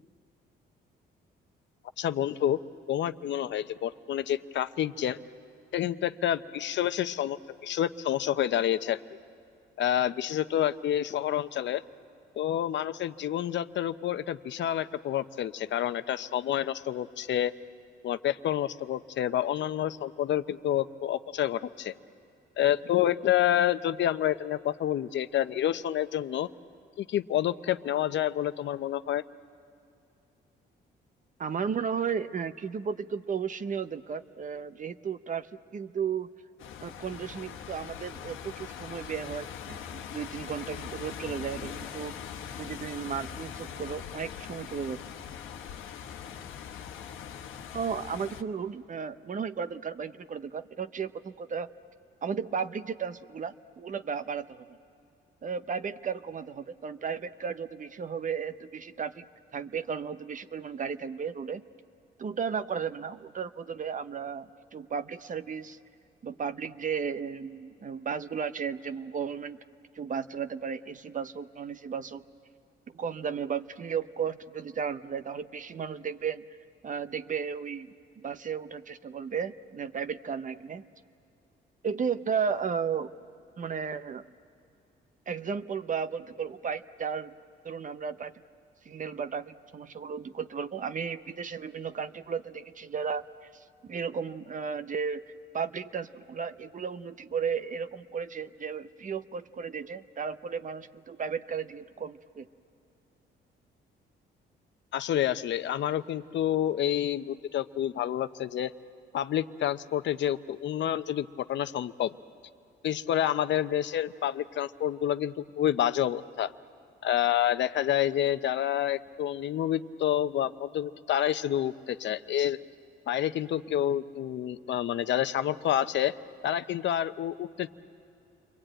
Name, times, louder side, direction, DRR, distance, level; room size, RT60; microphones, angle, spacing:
voice 1, 2.0-2.6 2.9-5.2 5.7-7.4 7.6-9.0 9.8-11.8 12.4-17.5 18.0-21.9 22.6-26.5 27.0-29.2 104.9-108.7 109.1-112.2 112.8-116.5 117.0-122.6 123.1-126.1 126.4-127.7, left 11 dB, 65° left, 12 dB, 0.8 m, -28 dB
voice 2, 31.4-35.5 35.7-36.3 36.8-42.1 42.6-45.0 47.7-51.7 52.2-54.8 55.4-59.2 59.5-61.6 62.2-65.8 66.2-69.6 69.9-72.2 72.9-76.4 76.8-80.8 81.8-83.1 83.6-84.3 85.3-87.3 87.6-88.3 88.8-95.2 95.5-102.5, right 6 dB, 40° right, 10 dB, 0.8 m, -34 dB
sound 1, 36.6-48.4, left 8 dB, 85° left, 1.2 m, -41 dB
29.5 x 22.5 x 8.9 m, 2.6 s
cardioid pair, 90°, 20 cm